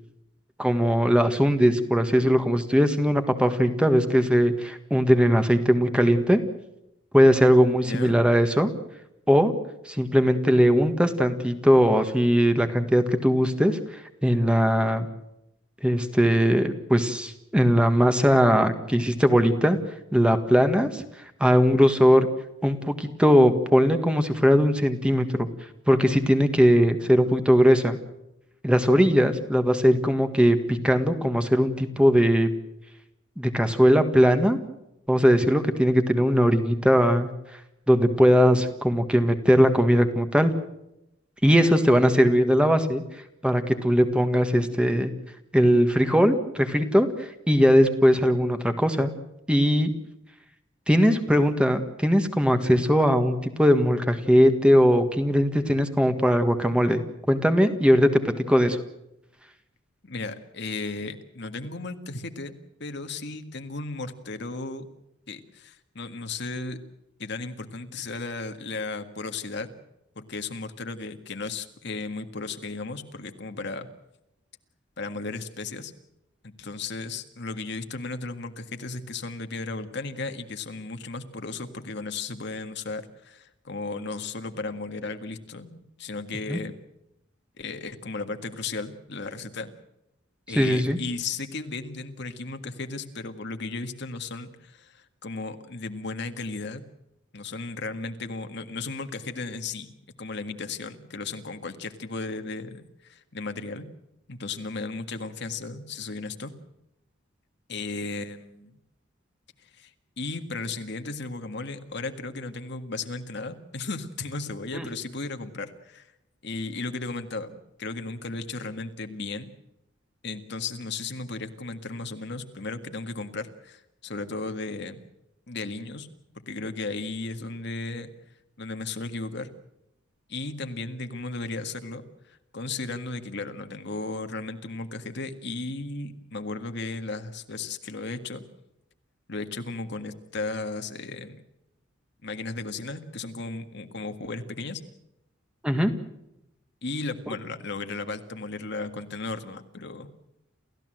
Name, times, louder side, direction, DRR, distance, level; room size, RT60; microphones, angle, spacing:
voice 1, 0.6-6.4 7.1-8.7 9.3-9.5 9.9-15.1 15.8-19.8 20.1-21.0 21.4-22.3 22.6-25.5 25.9-28.0 28.6-32.5 33.4-34.6 35.1-37.3 37.9-40.5 41.4-43.0 43.4-45.1 45.5-49.1 49.5-49.9 50.9-57.0 57.3-58.2 58.5-58.8 86.5-86.6 90.6-91.0 114.7-114.9 145.6-145.9, equal, 5° right, 7 dB, 1.7 m, -20 dB
voice 2, 7.8-8.2 60.0-64.9 65.3-66.8 67.2-69.7 70.2-73.9 75.0-75.9 76.4-86.7 87.6-89.7 90.5-96.8 97.3-99.9 100.2-103.9 104.3-106.5 107.7-108.7 109.6-109.9 110.2-116.1 116.4-119.5 120.2-125.0 125.5-126.1 126.5-128.1 128.6-129.5 130.3-132.0 132.3-138.4 139.3-141.4 142.2-144.8 146.8-150.1, left 3 dB, 60° left, 7 dB, 1.8 m, -35 dB
29.0 x 15.0 x 7.8 m, 0.87 s
head